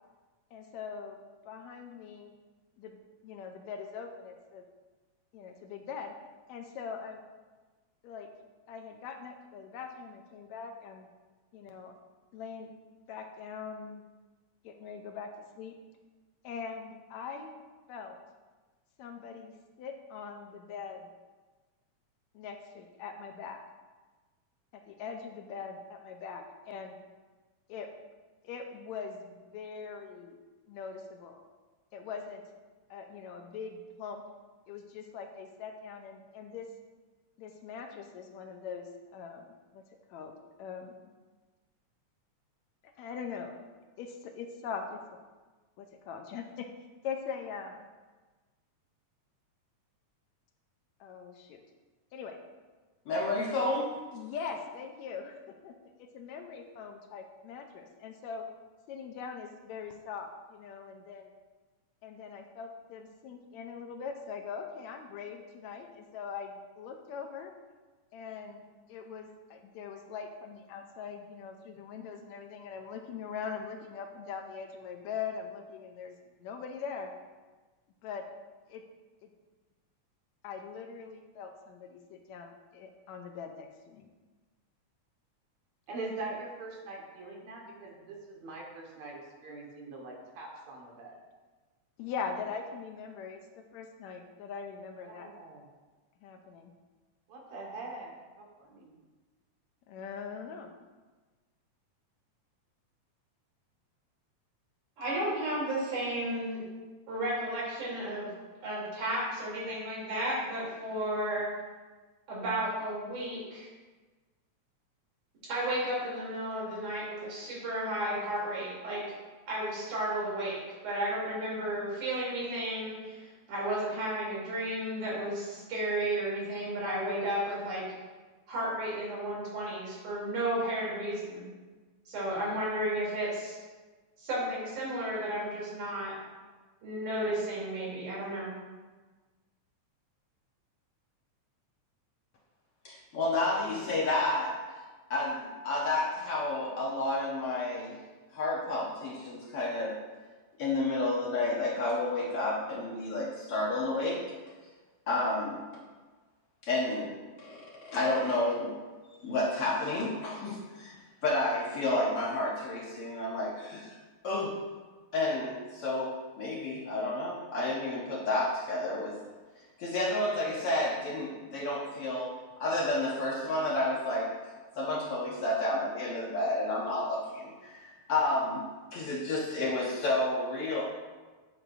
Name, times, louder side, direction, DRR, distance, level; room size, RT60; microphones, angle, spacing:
voice 1, 0.5-2.3 2.8-4.6 5.3-6.1 6.5-7.2 8.0-8.3 8.7-11.1 11.5-11.9 12.3-12.7 13.1-14.0 14.6-15.3 15.6-15.7 16.4-17.5 17.9-18.2 19.0-21.1 22.3-23.6 24.9-27.0 27.7-27.9 28.4-30.4 30.7-31.5 31.9-32.4 32.9-34.2 34.7-36.7 37.4-39.8 40.1-40.3 40.6-40.9 42.8-43.5 44.0-45.0 45.8-46.7 47.0-47.9 51.0-51.6 52.1-52.4 54.1-55.4 55.6-55.7 56.1-58.5 58.9-61.3 62.0-67.5 68.1-68.6 68.9-77.1 78.0-78.3 78.7-78.8 79.2-79.3 80.4-84.1 92.0-95.3 96.2-96.7 99.9-100.7, left 6 dB, 80° left, 5 dB, 1.9 m, -42 dB
voice 2, 53.1-53.9 142.8-144.6 145.1-148.0 148.3-150.0 150.6-154.2 155.1-155.8 156.6-158.7 159.2-164.0 164.2-164.6 165.1-169.2 169.8-174.3 174.8-180.8, left 2 dB, 65° left, -2 dB, 1.6 m, -31 dB
voice 3, 85.9-91.2 95.0-95.7 97.3-99.0, right 2 dB, 65° right, -1 dB, 2.6 m, -43 dB
voice 4, 105.0-106.6 107.1-108.3 108.6-111.5 112.3-113.7 115.5-119.0 119.5-120.6 120.8-127.8 128.5-131.5 132.1-133.6 134.2-136.1 136.8-138.5, right 1 dB, 80° right, -6 dB, 4.5 m, -33 dB
9.3 x 8.9 x 2.6 m, 1.3 s
omnidirectional pair, 3.4 m